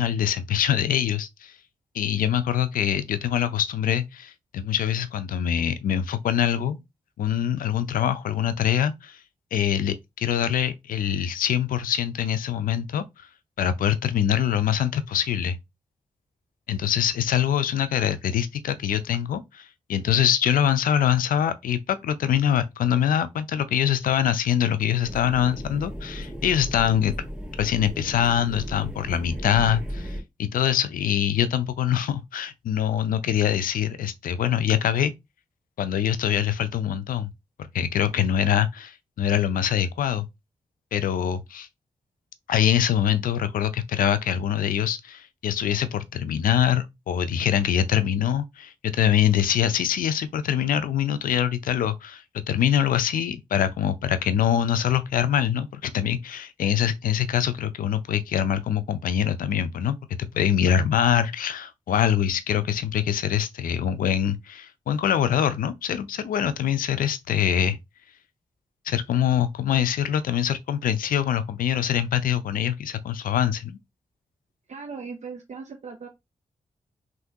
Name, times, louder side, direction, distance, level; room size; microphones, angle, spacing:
voice 1, 0.0-1.5 1.9-6.8 7.2-9.2 9.5-13.0 13.6-15.6 16.7-27.1 27.6-35.1 35.8-37.3 37.6-40.3 40.9-41.7 42.5-60.0 60.3-67.8 68.9-73.8, left 9 dB, 85° left, 0.4 m, -24 dB
sound 1, 25.0-30.2, equal, 5° right, 1.5 m, -35 dB
voice 2, 74.7-76.1, right 5 dB, 55° right, 0.6 m, -38 dB
3.5 x 2.6 x 2.7 m
cardioid pair, 45°, 14 cm